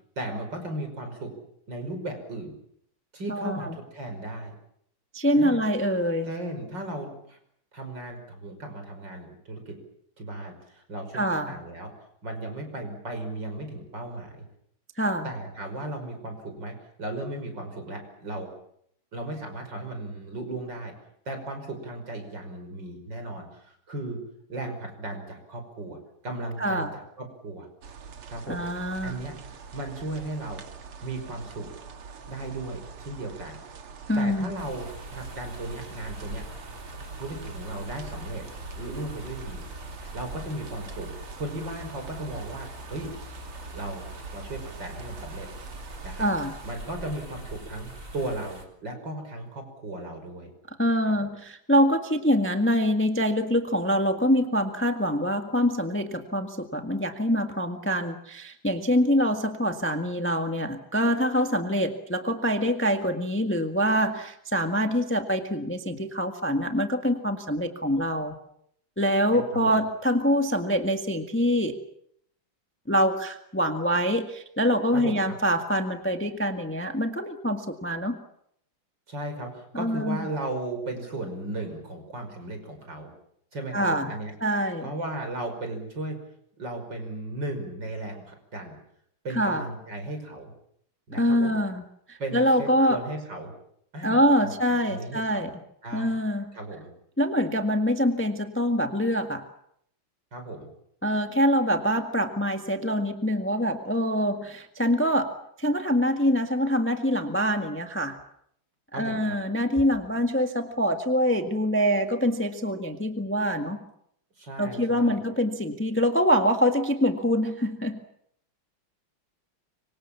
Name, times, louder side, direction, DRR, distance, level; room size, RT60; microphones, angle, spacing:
voice 1, 0.2-1.3 1.7-2.5 3.1-4.6 5.3-5.6 6.3-7.4 7.7-9.8 10.2-11.9 12.2-14.4 15.2-18.5 19.1-20.9 21.3-24.2 24.5-26.0 26.2-27.7 28.3-28.6 29.0-30.6 31.0-31.7 32.3-33.6 34.2-36.4 37.1-38.4 38.7-39.6 40.1-41.1 41.4-43.1 43.7-45.5 46.0-46.3 46.6-50.5 69.3-69.7 74.9-75.2 79.1-83.1 83.5-84.3 84.8-86.2 86.6-88.8 89.2-90.5 91.1-91.6 92.2-93.5 93.9-95.5 95.8-96.2 96.5-96.9 100.3-100.7 108.9-109.4 114.4-115.2, right 2 dB, 55° right, 5 dB, 6.2 m, -36 dB
voice 2, 3.3-3.8 5.1-6.3 11.1-11.5 15.0-15.3 26.6-26.9 28.5-29.1 34.1-34.5 46.2-46.5 50.8-68.3 69.0-71.8 72.9-78.2 79.7-80.2 83.7-84.1 84.4-84.9 89.3-89.6 91.1-91.8 92.1-93.0 94.0-95.6 95.9-96.5 97.2-99.4 101.0-105.3 105.6-108.2 108.9-113.8 114.6-118.0, equal, 5° left, 6 dB, 1.5 m, -25 dB
sound 1, 27.8-46.7, right 5 dB, 80° right, 2.6 m, -44 dB
sound 2, 34.6-48.7, equal, 35° right, 4.0 m, -43 dB
25.5 x 24.5 x 7.3 m, 0.72 s
omnidirectional pair, 2.4 m